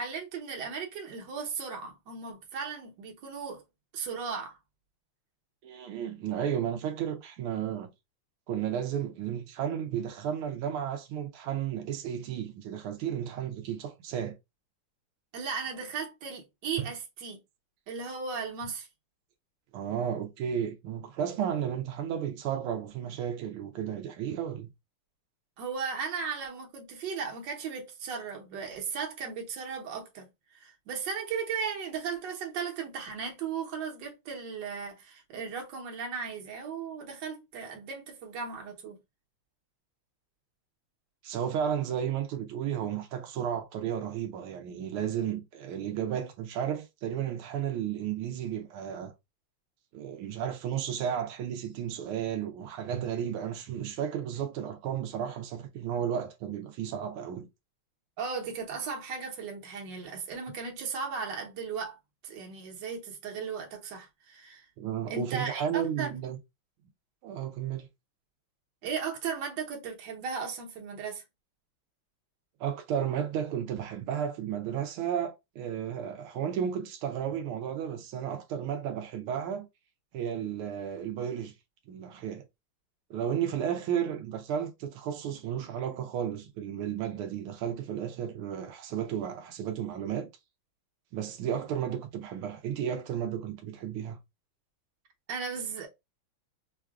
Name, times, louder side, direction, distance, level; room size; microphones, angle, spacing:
voice 1, 0.0-3.6 3.9-4.6 15.3-17.4 17.9-18.9 25.6-39.0 58.2-62.0 62.2-64.7 65.1-66.3 68.8-71.2 95.3-95.9, right 5 dB, 65° right, 1.6 m, -36 dB
voice 2, 5.6-7.9 8.5-14.3 16.8-16.9 19.7-24.7 41.2-49.1 49.9-57.5 64.8-66.4 67.2-67.9 72.6-79.7 80.1-81.5 81.9-82.4 83.1-90.3 91.1-94.2, right 9 dB, 90° right, 1.5 m, -33 dB
5.1 x 2.2 x 2.3 m
omnidirectional pair, 2.3 m